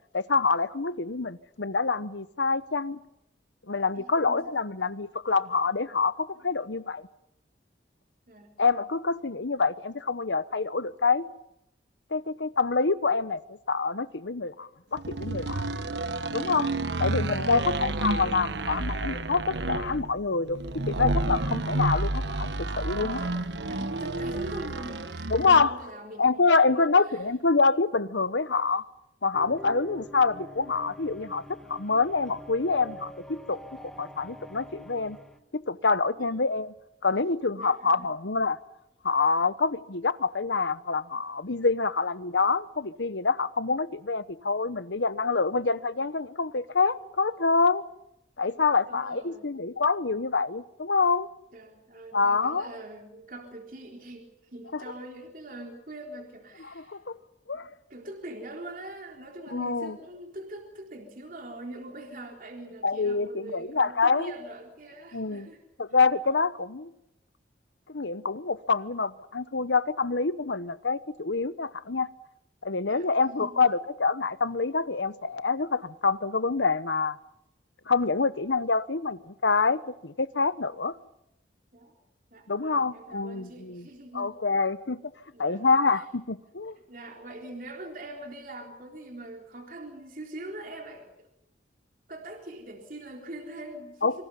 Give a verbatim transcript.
Tại sao họ lại không nói chuyện với mình? Mình đã làm gì sai chăng? Mình làm gì có lỗi hay là mình làm gì phật lòng họ để họ có cái thái độ như vậy? Em mà cứ có suy nghĩ như vậy thì em sẽ không bao giờ thay đổi được cái cái cái cái tâm lý của em này, sẽ sợ nói chuyện với người lạ, bắt chuyện với người lạ, đúng không? Tại vì mình đâu có thể nào mà làm thỏa mãn hết tất cả mọi người được, cái chuyện đó chắc là không thể nào luôn á, thực sự luôn á, đúng không? Em cứ em cứ nói chuyện, em cứ giao tiếp bình thường với họ, mà họ muốn phản ứng làm sao là việc của họ. Ví dụ như họ thích, họ mến em, họ quý em, họ sẽ tiếp tục cái cuộc hội thoại, tiếp tục nói chuyện với em, tiếp tục trao đổi thêm với em. Còn nếu như trường hợp họ bận là họ có việc gì gấp họ phải làm, hoặc là họ busy, hoặc là họ làm gì đó, có việc riêng gì đó, họ không muốn nói chuyện với em, thì thôi mình đi dành năng lượng, mình dành thời gian cho những công việc khác có ích hơn. Tại sao lại phải suy nghĩ quá nhiều như vậy, đúng không? Đó. Gặp được chị cho những cái lời khuyên là kiểu kiểu thức tỉnh ra luôn á. Nói chung là ngày xưa cũng thức thức thức tỉnh xíu rồi, nhưng mà bây giờ tại vì là tại vì chị nghĩ là cái ừ. Thực ra thì cái đó cũng kinh nghiệm cũng một phần, nhưng mà ăn thua do cái tâm lý của mình là cái cái chủ yếu nha Thảo nha. Tại vì nếu như em vượt qua được cái trở ngại tâm lý đó thì em sẽ rất là thành công trong cái vấn đề mà không những là kỹ năng giao tiếp mà những cái những cái khác nữa, đúng không? Ừ. Ok vậy ha. Dạ, vậy thì nếu mà em mà đi làm có gì mà khó khăn xíu xíu nữa em lại contact chị để xin lời khuyên thêm.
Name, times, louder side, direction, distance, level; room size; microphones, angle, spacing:
voice 1, 0.1-3.0 3.7-7.0 8.6-11.2 12.1-15.6 16.3-16.7 17.0-20.6 20.9-22.5 22.8-23.2 25.3-25.8 26.2-28.8 29.2-33.6 34.0-35.2 35.7-36.7 37.0-38.6 39.0-47.8 48.4-51.3 52.1-52.7 56.9-57.2 57.5-57.7 59.5-60.0 62.8-64.3 65.1-65.5 65.8-66.9 67.9-72.1 72.6-77.2 77.9-80.9 82.5-83.9 84.1-85.0 85.4-86.8 94.0-94.2, left 4 dB, 90° left, 1.1 m, -26 dB
voice 2, 3.9-4.6 6.3-6.6 8.3-8.5 18.7-18.8 22.7-23.3 23.6-26.3 26.7-27.2 36.2-36.3 37.5-38.1 48.6-49.5 51.5-57.0 57.5-57.6 57.9-65.6 72.9-73.1 73.4-73.6 81.7-81.9 82.3-84.4 85.3-85.6 85.9-86.0 86.9-91.3 92.1-94.2, right 1 dB, 50° right, 3.8 m, -43 dB
sound 1, 15.0-25.8, right 2 dB, 80° right, 1.3 m, -30 dB
sound 2, 29.3-35.4, equal, 5° left, 1.6 m, -45 dB
27.0 x 25.5 x 5.6 m
head